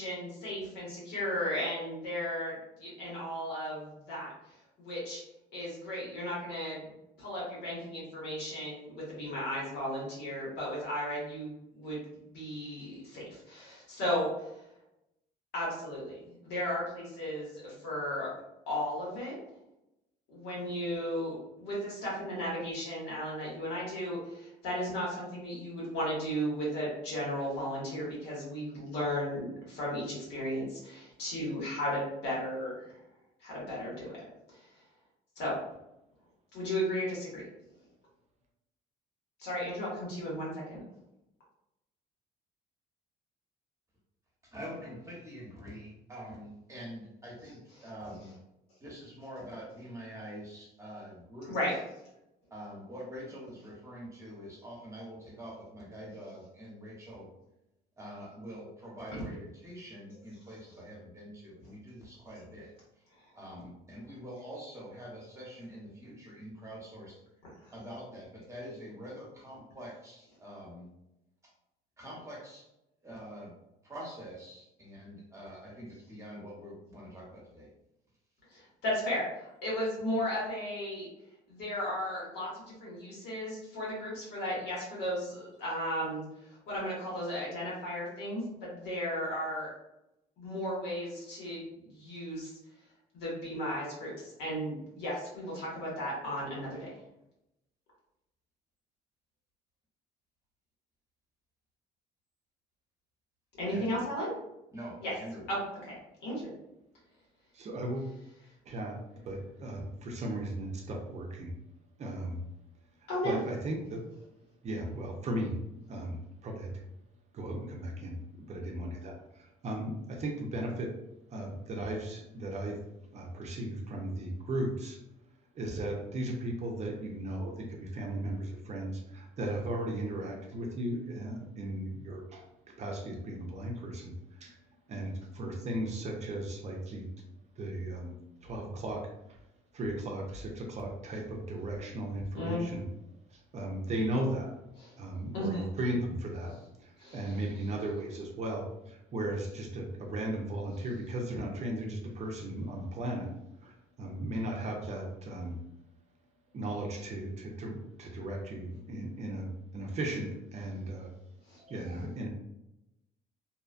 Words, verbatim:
and safe and secure and they're and all of that, which is great. You're not gonna pull up your banking information with the Be My Eyes volunteer, but with Aira, you would be safe. So absolutely, there are places for all of it. When you, with the stuff in the navigation, Alan, that you and I do, that is not something that you would want to do with a general volunteer, because we learn from each experience to how to better, how to better do it. So, would you agree or disagree? Sorry, Andrew, I'll come to you in one second. I would completely agree, um, and I think um, this is more about Be My Eyes uh, group. Right. Um, what Rachel is referring to is often I will take off with my guide dog, and Rachel uh, will provide orientation in places I haven't been to, and we do this quite a bit. Um, and we will also have a session in the future in Crowdsourced about that, but that is a rather complex, um, complex uh, process, and uh, I think it's beyond what we want to talk about today. That's fair. It was more of a, there are lots of different uses for the groups for that, yes, for those, um, what I'm going to call those identifier things, but there are more ways to use the Be My Eyes groups. And yes, we will talk about that on another day. Anything else, Alan? No. Yes. Andrew. Oh, okay. Andrew. So I will chat, but uh, for some reason it stopped working. Um, oh, no. But I think that, yeah, well, for me, um, probably had to go out and come back in, but I didn't want to do that. Um, I think the benefit uh, that I've that I've uh, perceived from the groups is that these are people that you know. They could be family members or friends that have already interacted with you uh, in your capacity as being a blind person, and for things such as like the the um, twelve o'clock, three o'clock, six o'clock type of directional information, mm. um, they know that, um, mm-hmm. or you've trained them for that, and maybe in other ways as well. Whereas just a, a random volunteer, because they're not trained, they're just a person on the planet, um, may not have that um, knowledge to, to to to direct you in in a, an efficient and uh, yeah in a, in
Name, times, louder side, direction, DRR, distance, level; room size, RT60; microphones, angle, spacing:
voice 1, 0.0-2.5 2.8-4.3 4.8-5.2 5.5-6.8 7.2-12.0 12.3-14.3 15.5-18.3 18.7-19.4 20.3-32.9 33.4-34.1 34.5-34.7 35.4-35.5 36.5-37.4 39.4-40.8 51.5-51.7 78.5-81.1 81.5-86.2 86.5-89.7 90.4-92.5 93.1-94.1 94.4-96.9 103.6-104.3 105.0-105.1 105.5-105.6 105.9-106.0 106.2-106.5 113.1-113.4 142.3-142.7 144.8-144.9 145.3-145.7 147.0-147.3 161.5-161.6, equal, 80° left, -6 dB, 1.4 m, -35 dB
voice 2, 44.4-48.4 48.8-51.8 52.5-57.3 58.0-63.0 63.3-67.2 67.7-70.9 72.0-72.7 73.0-73.5 73.8-77.7 103.6-104.0 104.7-105.5, equal, 15° right, -4 dB, 1.0 m, -45 dB
voice 3, 107.5-108.0 108.7-111.5 112.0-112.4 113.2-114.0 114.6-115.6 115.9-116.7 117.3-121.0 121.3-122.8 123.1-125.0 125.5-134.6 134.9-137.2 137.6-138.1 138.4-139.4 139.7-142.9 143.3-144.5 145.0-153.3 153.6-155.6 156.5-161.1 161.6-162.3, right 1 dB, 40° right, 0 dB, 0.5 m, -36 dB
2.7 x 2.2 x 2.5 m, 0.88 s
cardioid pair, 110°, 17 cm